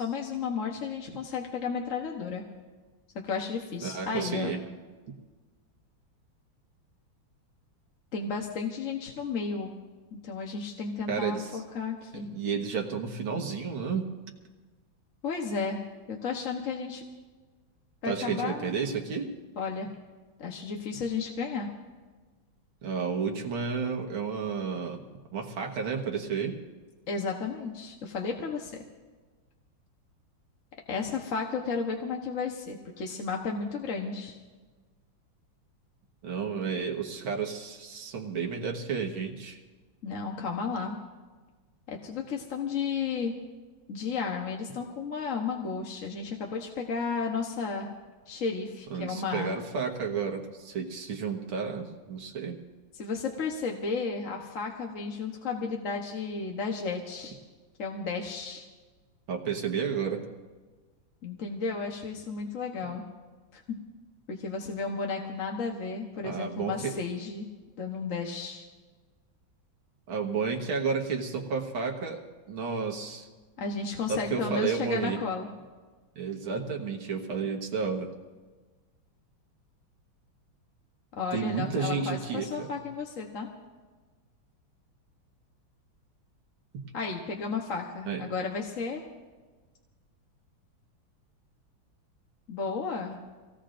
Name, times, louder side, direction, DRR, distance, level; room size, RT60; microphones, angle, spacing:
voice 1, 0.0-2.4 3.2-4.6 8.1-9.8 10.1-12.3 15.2-15.8 16.1-17.0 18.0-18.7 19.6-19.9 20.4-21.7 27.1-28.8 30.9-34.4 40.0-41.0 41.9-43.3 43.9-47.9 48.3-49.5 52.9-57.4 57.8-58.7 61.2-63.0 63.5-63.8 64.3-67.5 67.8-68.7 73.6-75.5 81.2-83.5 86.9-89.0 92.5-93.2, left 5 dB, 45° left, 1 dB, 1.2 m, -33 dB
voice 2, 3.8-4.6 11.1-11.6 12.1-14.1 18.1-19.3 22.8-25.0 25.3-26.6 36.2-39.6 48.9-52.6 59.3-60.2 66.2-67.0 70.1-72.2 72.5-73.3 74.1-75.2 76.2-78.1 81.3-82.7 86.7-86.9 88.1-88.2, right 5 dB, 85° right, 1 dB, 2.2 m, -31 dB
25.5 x 17.5 x 2.6 m, 1.3 s
omnidirectional pair, 2.2 m